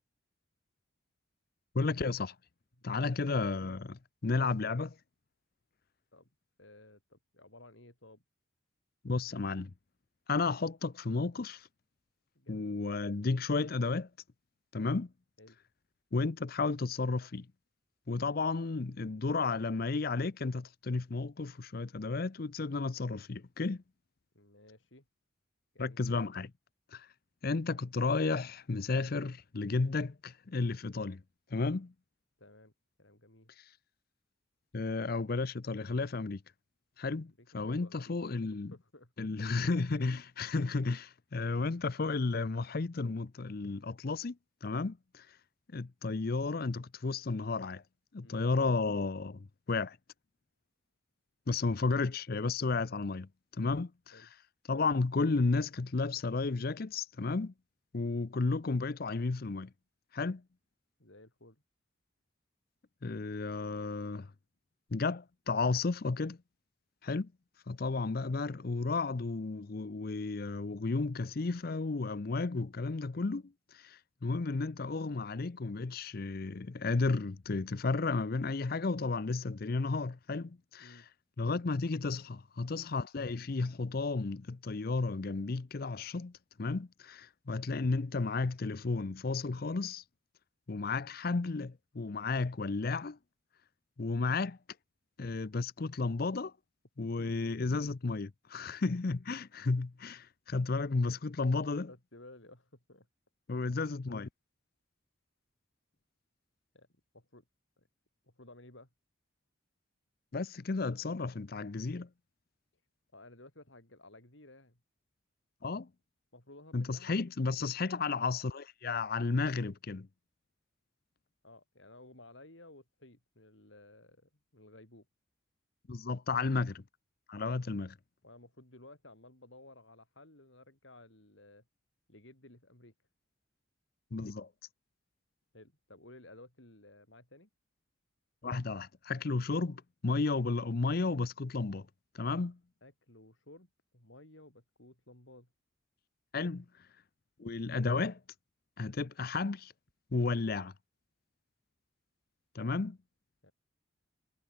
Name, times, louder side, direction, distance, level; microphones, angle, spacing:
voice 1, 1.7-2.3 2.8-4.9 9.0-9.7 10.3-11.7 12.5-14.1 14.7-15.1 16.1-17.5 18.1-23.8 25.8-26.5 26.9-27.1 27.4-31.2 31.5-31.9 34.7-36.4 37.0-38.7 39.2-44.4 44.6-45.3 45.7-47.8 48.1-50.0 51.5-53.3 53.6-54.3 54.7-57.5 57.9-59.7 60.1-60.4 63.0-64.3 64.9-66.4 67.0-67.3 67.7-81.0 81.4-86.3 86.6-90.0 90.7-93.2 94.0-94.6 95.2-96.5 97.0-101.9 103.5-104.3 110.3-112.1 115.6-115.9 116.7-120.1 125.9-126.8 127.3-128.0 134.1-134.5 138.4-141.9 142.2-142.6 146.3-146.7 147.4-148.2 148.8-149.7 150.1-150.7 152.5-153.0, left 3 dB, 50° left, 0.6 m, -33 dB
voice 2, 2.8-3.1 6.1-6.3 6.6-8.2 12.3-12.8 15.4-15.6 24.3-25.0 25.7-26.0 32.4-32.7 33.0-33.5 37.4-39.1 48.2-48.4 54.1-54.3 61.0-61.6 80.8-81.1 97.0-97.6 101.9-103.1 106.7-106.9 107.1-107.4 107.8-107.9 108.3-108.9 113.1-114.8 116.3-117.2 121.4-125.1 128.2-131.6 132.1-132.9 135.5-137.5 142.8-145.5 153.4-153.5, left 2 dB, 65° left, 4.7 m, -56 dB
head